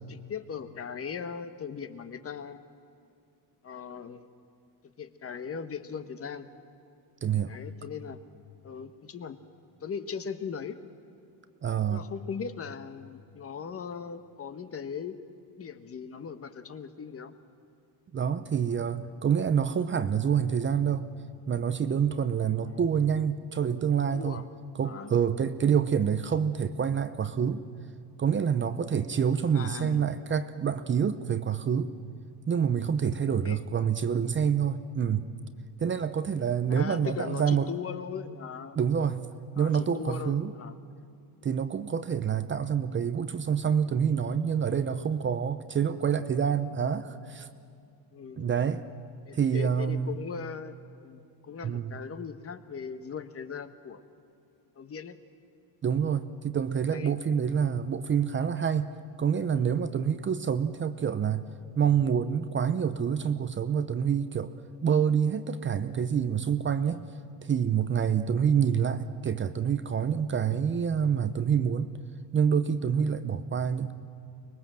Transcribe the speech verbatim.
trực tiếp ở cái ờ, thời điểm mà người ta ờ, thực hiện cái việc luân thời gian. Từng hiểu. Đấy thế nên là ờ, nói chung là Tuấn thì chưa xem phim đấy. Nhưng Ờ, mà không không biết là nó có những cái điểm gì nó nổi bật ở trong cái phim đấy không. đó thì ờ, có nghĩa là nó không hẳn là du hành thời gian đâu, mà nó chỉ đơn thuần là nó tua nhanh cho đến tương lai thôi. Ủa Có à, ờ, cái cái điều khiển đấy không thể quay lại quá khứ, có nghĩa là nó có thể chiếu cho mình xem lại à các đoạn ký ức về quá khứ, nhưng mà mình không thể thay đổi được và mình chỉ có đứng xem thôi. Ừ. Thế nên là có thể là nếu mà à nó tức là tạo nó ra chỉ một, tua thôi à, đúng rồi, nếu mà nó nó chỉ tua quá tua thôi khứ à. thì nó cũng có thể là tạo ra một cái vũ trụ song song như Tuấn Huy nói, nhưng ở đây nó không có chế độ quay lại thời gian á. Ừ. Đấy thế, thì thế, thế thì um, cũng ờ, cũng là một cái góc nhìn khác về du hành thời gian của đạo diễn ấy. đúng rồi, thì Tường thấy là bộ phim đấy là bộ phim khá là hay. Có nghĩa là nếu mà Tuấn Huy cứ sống theo kiểu là mong muốn quá nhiều thứ trong cuộc sống, và Tuấn Huy kiểu bơ đi hết tất cả những cái gì mà xung quanh ấy, thì một ngày Tuấn Huy nhìn lại, kể cả Tuấn Huy có những cái uh, mà Tuấn Huy muốn, nhưng đôi khi Tuấn Huy lại bỏ qua những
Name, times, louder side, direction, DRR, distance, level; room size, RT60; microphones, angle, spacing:
voice 1, 0.1-2.6 3.6-4.3 5.0-6.5 7.5-8.2 8.6-9.4 9.8-10.8 11.9-15.2 15.6-17.3 22.6-22.8 24.1-24.5 24.8-25.2 29.5-30.1 33.4-33.6 36.7-38.8 39.6-40.7 48.1-48.5 49.2-54.0 54.7-55.2 56.9-57.1 68.7-68.8, left 6 dB, 30° left, 10 dB, 1.2 m, -39 dB
voice 2, 7.2-7.6 11.6-12.1 18.1-21.1 21.5-24.4 24.8-27.6 28.2-31.9 32.5-35.2 35.8-37.7 38.8-39.2 39.6-40.5 41.4-47.5 48.4-48.8 49.3-50.2 51.6-51.9 55.8-58.9 59.2-61.4 61.8-64.5 64.8-67.1 67.4-71.9 72.3-73.9, right 7 dB, 25° right, 11 dB, 0.7 m, -27 dB
24.5 x 20.5 x 7.6 m, 2.5 s
cardioid pair, 115°, 48 cm